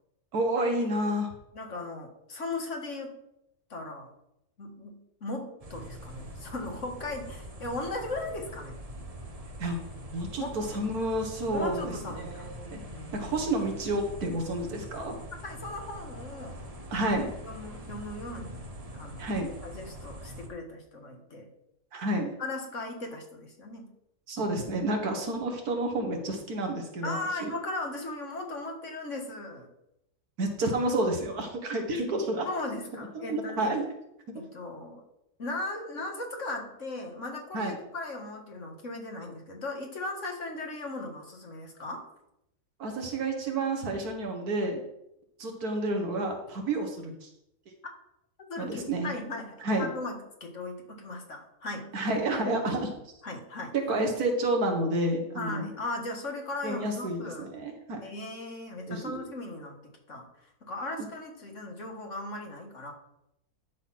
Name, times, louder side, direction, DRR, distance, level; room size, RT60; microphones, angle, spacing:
voice 1, 0.3-1.3 9.6-9.8 10.1-12.8 13.1-15.1 16.9-17.3 19.2-19.5 21.9-22.3 24.3-27.5 30.4-32.5 33.3-33.9 37.5-37.8 42.8-44.8 45.4-47.3 48.6-49.1 49.6-49.9 51.9-52.9 53.9-55.7 56.6-58.0 58.9-59.2, right 1 dB, 70° right, 3 dB, 1.9 m, -30 dB
voice 2, 1.5-3.2 3.7-4.1 4.6-8.8 10.4-10.8 11.5-12.6 12.9-13.2 15.4-16.6 17.4-18.6 18.9-19.3 19.6-21.5 22.4-23.9 27.0-29.7 32.4-33.8 34.3-35.0 35.4-42.1 48.5-51.9 52.4-52.6 53.2-53.7 55.4-57.5 58.0-59.8 60.1-60.3 60.6-62.9, left 2 dB, 50° left, 2 dB, 1.9 m, -37 dB
tri rail intersection, 5.6-20.5, equal, 25° right, 1.0 m, -43 dB
12.5 x 4.1 x 5.9 m, 0.83 s
omnidirectional pair, 1.7 m